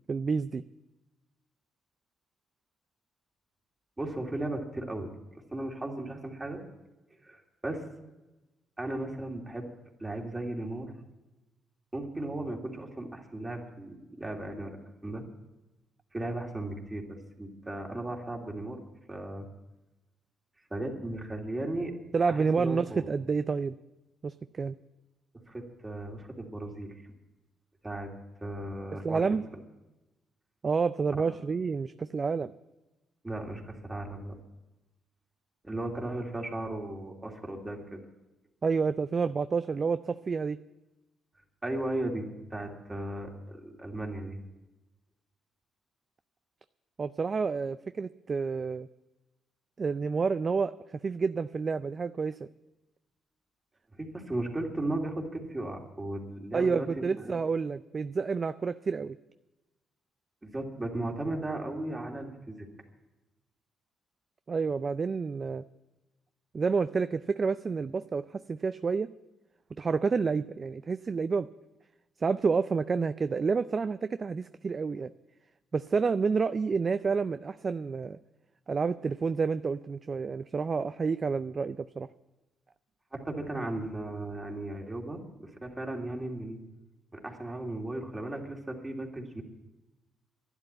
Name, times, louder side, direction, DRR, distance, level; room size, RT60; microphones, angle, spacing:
voice 1, 0.1-0.6 22.1-23.8 24.2-24.8 29.0-29.4 30.6-32.5 38.6-40.6 47.0-48.9 49.8-52.4 56.5-59.2 64.5-65.6 66.5-69.1 69.8-71.5 72.2-75.1 75.7-78.2 78.7-82.1, right 5 dB, 35° right, 13 dB, 0.4 m, -29 dB
voice 2, 4.0-6.6 7.2-7.8 8.8-9.7 10.0-10.9 11.9-14.8 15.0-15.2 16.1-18.8 19.1-19.5 20.7-21.9 22.3-23.1 25.5-27.0 27.8-28.1 28.4-29.4 31.2-31.4 33.2-34.4 35.6-38.0 41.6-44.4 54.0-57.3 60.4-62.7 83.1-86.6 87.1-89.4, right 1 dB, 20° right, 1 dB, 2.7 m, -36 dB
12.0 x 10.5 x 8.8 m, 1.0 s
cardioid pair, 90°, 0 cm